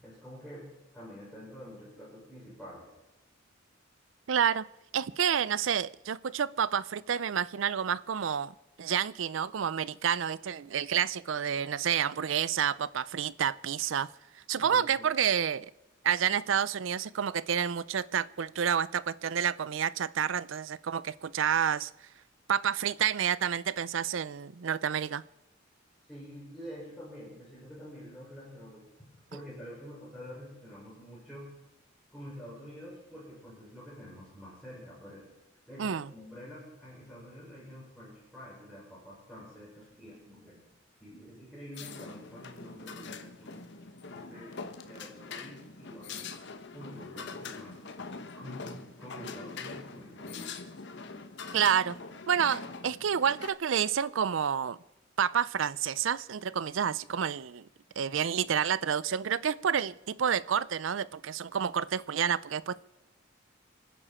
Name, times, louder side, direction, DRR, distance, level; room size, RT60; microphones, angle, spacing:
voice 1, 0.0-0.7 0.9-2.9 14.6-15.1 26.1-31.5 32.1-35.2 35.7-40.7 41.0-43.6 44.1-44.6 44.9-46.3 46.7-47.8 48.3-50.5, equal, ahead, -10 dB, 6.0 m, -47 dB
voice 2, 4.3-4.6 4.9-8.5 8.8-14.1 14.5-15.7 16.0-21.9 22.5-25.2 35.8-36.1 51.5-52.0 52.3-54.8 55.2-57.7 58.0-62.7, right 8 dB, 65° right, 18 dB, 0.5 m, -29 dB
sound 1, 41.7-53.5, left 4 dB, 60° left, 1.0 m, -43 dB
28.0 x 10.0 x 4.3 m, 0.97 s
head